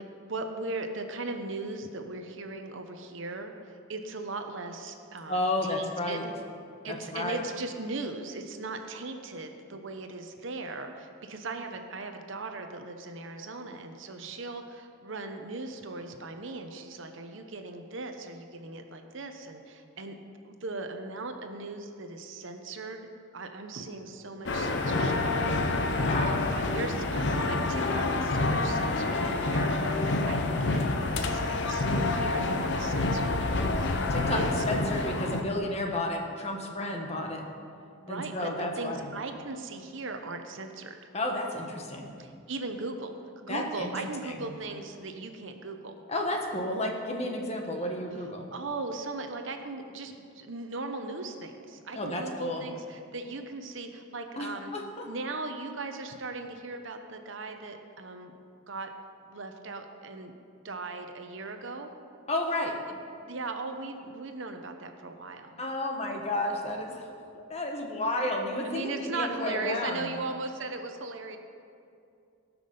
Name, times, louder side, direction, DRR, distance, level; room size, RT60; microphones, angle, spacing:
voice 1, 0.0-6.3 6.8-23.1 23.3-25.9 26.2-30.8 31.2-33.4 33.7-34.6 36.9-37.1 38.0-41.0 42.2-45.9 48.5-54.7 55.1-58.3 58.7-58.9 59.3-60.4 60.6-61.9 63.1-65.6 68.6-71.4, right 3 dB, 65° right, 6 dB, 0.9 m, -38 dB
voice 2, 5.3-6.2 6.9-7.4 26.0-26.5 34.1-34.4 34.6-37.4 38.1-39.1 41.1-42.1 43.5-43.9 44.2-44.5 46.1-48.4 51.9-52.7 54.4-55.0 62.3-62.8 65.6-67.1 67.3-70.1, left 1 dB, 30° left, 1 dB, 1.3 m, -32 dB
sound 1, 24.5-35.4, left 2 dB, 60° left, 0.8 m, -27 dB
18.5 x 6.1 x 5.4 m, 2.4 s
head